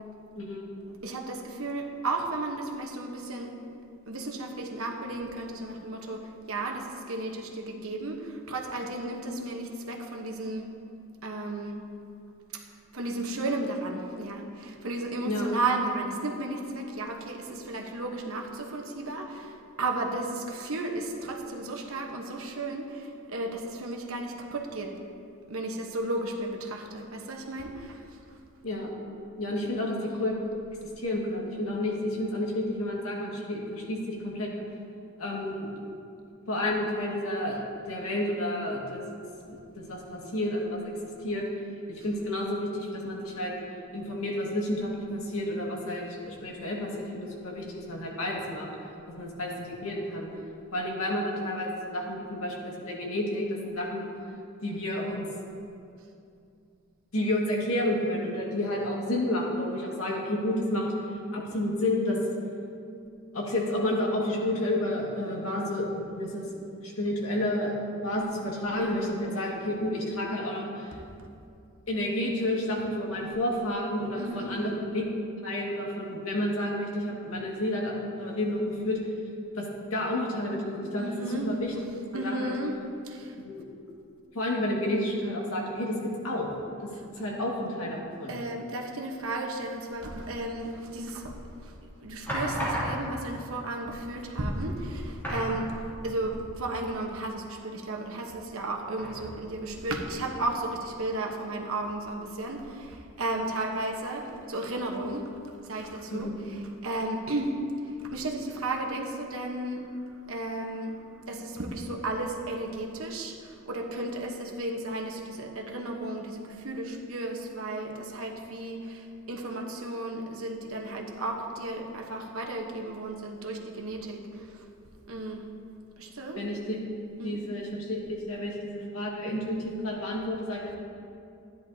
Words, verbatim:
Ich habe das Gefühl, auch wenn man das vielleicht so ein bisschen wissenschaftlich nachbelegen könnte, so nach dem Motto, ja, das ist genetisch dir gegeben, trotz alledem nimmt es mir nichts weg von diesem, ähm, von diesem Schönen daran, ja, von diesem Emotionalen daran. Es nimmt mir nichts weg, ja, okay, es ist vielleicht logisch nachzuvollziehbar, aber das Gefühl ist trotzdem so stark und so schön, äh, dass es für mich gar nicht kaputt geht, wenn ich das so logisch mir betrachte. Weißt du, was ich meine? Ja, ja, und ich finde auch, dass die koexistieren können. Ich finde auch nicht, ich finde es auch nicht richtig, wenn man sagt, man schließt sich komplett ähm, vor allem Teil dieser der Welt oder das, das was passiert, also was existiert. Ich finde es genauso wichtig, dass man sich halt informiert, was wissenschaftlich passiert oder was halt spirituell passiert. Ich finde es super wichtig, dass man halt beides macht, dass man das beides integrieren kann. Vor allem, weil man dann teilweise so Sachen, zum Beispiel das mit der Genetik, das sind Sachen, die wir uns die wir uns erklären können oder die halt auch Sinn machen, wo ich auch sage, okay, gut, das macht absolut Sinn, dass, ob es jetzt, ob man auf die spirituelle Basis, das ist spirituelle Basis übertragen möchte, und sagen, okay, gut, ich trage halt auch noch energetisch Sachen von meinen Vorfahren oder von anderen Dingen ein, oder von, wenn man sagen möchte, ich habe meine Seele an Leben geführt, dass da auch noch Teile mit drin sind. Ich glaube, das ist super wichtig, dass man da halt, vor allem bei dem genetischen Teil auch sagt, okay, das gibt's auch. Das ist halt auch ein Teil davon. Äh, darf ich dir eine Frage stellen? Und zwar, ähm, dieses, du spürst das Leben, was deine Vorahnen gefühlt haben. Ähm, also voreingenommen hast du es gespürt. Ich glaube, du hast es ja auch irgendwie so in dir gespürt. Ich habe auch so richtig Bilder vor meinen Augen, so ein bisschen. Ähm, teilweise, so Erinnerungen, sage ich dazu. Ähm, mir stellt sich die Frage, denkst du denn, ähm, das ist wirklich so alles energetisch? Oder könnte es deswegen sein, dass du diese Erinnerungen, diese Gefühle spürst, weil das halt wie Informationen sind, die dann halt auch dir einfach weitergegeben worden sind durch die Genetik? Mhm. Verstehst du? Wenn ich die, diese, ich verstehe nicht, wenn ich diese Frage intuitiv gerade beantworte, sage ich,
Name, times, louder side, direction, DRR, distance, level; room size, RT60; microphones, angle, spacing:
voice 1, 1.0-3.5 4.1-10.7 11.2-11.8 12.5-12.6 12.9-25.0 25.5-28.2 68.7-69.0 71.2-71.3 74.2-74.5 81.0-81.5 82.1-83.3 86.9-87.0 88.3-91.4 91.6-105.3 105.6-109.9 110.3-111.0 111.3-124.7 125.1-125.4 126.0-126.5 127.2-127.4, right 2 dB, 80° right, 2 dB, 1.1 m, -34 dB
voice 2, 29.4-30.4 31.0-34.5 35.2-35.7 36.5-37.6 37.9-39.0 39.5-40.9 41.2-41.4 41.9-43.5 43.9-48.7 49.1-50.3 50.7-54.1 54.6-55.3 57.1-60.9 61.3-62.2 63.3-65.9 66.2-66.4 66.8-70.9 71.9-75.0 75.4-79.0 79.5-81.7 82.1-82.5 83.4-83.6 84.3-85.9 86.2-86.5 86.8-88.3 106.1-106.4 126.4-126.8 127.2-130.8, left 1 dB, 85° left, -2 dB, 1.9 m, -30 dB
sound 1, 91.0-91.5 92.3-93.3 94.3-94.4 94.7-94.8 95.2-96.2 96.5-96.6 98.9-99.6 100.2-100.3, equal, 10° left, 2.5 m, -34 dB
13.0 x 10.0 x 2.8 m, 2.5 s
head